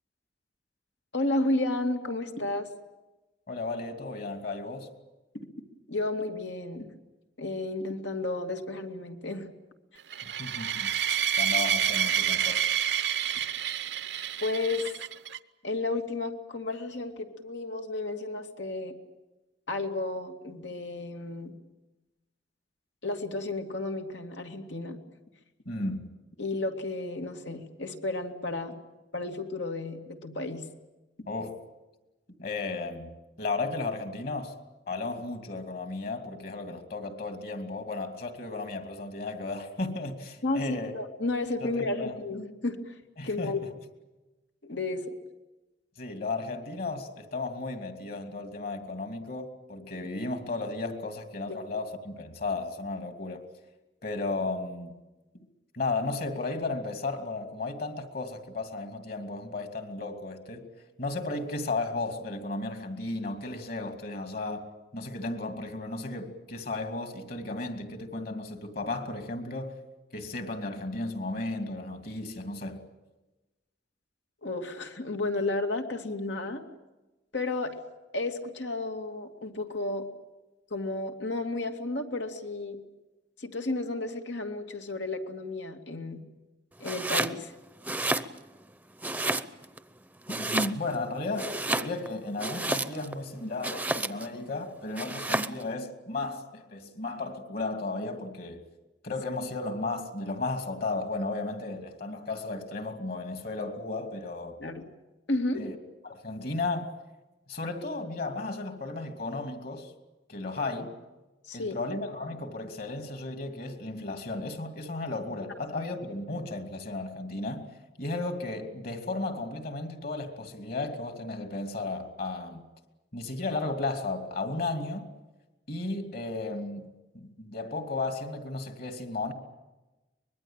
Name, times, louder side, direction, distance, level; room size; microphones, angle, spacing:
voice 1, 1.1-2.7 5.9-6.9 7.4-9.5 14.4-15.0 15.6-19.0 19.7-21.5 23.0-25.0 26.4-28.7 29.1-30.7 40.4-42.9 43.2-43.6 44.6-45.2 74.4-76.6 77.3-77.8 78.1-80.0 80.7-82.8 83.4-86.2 86.8-87.5 104.6-104.8 105.3-105.6 111.4-111.8, left 2 dB, 90° left, 2.5 m, -32 dB
voice 2, 3.5-4.9 10.2-10.9 11.4-12.7 25.7-26.1 31.3-31.6 32.4-33.1 33.4-34.5 34.9-40.9 41.6-42.1 43.2-43.7 46.0-53.4 54.0-54.9 55.7-69.8 70.1-72.8 90.3-98.7 99.0-104.6 105.5-105.8 106.0-106.9 107.5-109.9 110.3-110.9 111.5-122.6 123.1-125.1 125.7-126.9 127.1-129.3, left 3 dB, 55° left, 2.7 m, -34 dB
sound 1, 10.1-15.4, right 9 dB, 65° right, 0.8 m, -28 dB
Domestic sounds home sounds, 86.8-87.4 87.8-88.7 89.0-89.8 90.3-91.0 91.3-93.2 93.6-94.3 95.0-95.6, right 2 dB, 10° right, 0.7 m, -31 dB
24.5 x 20.5 x 9.0 m
head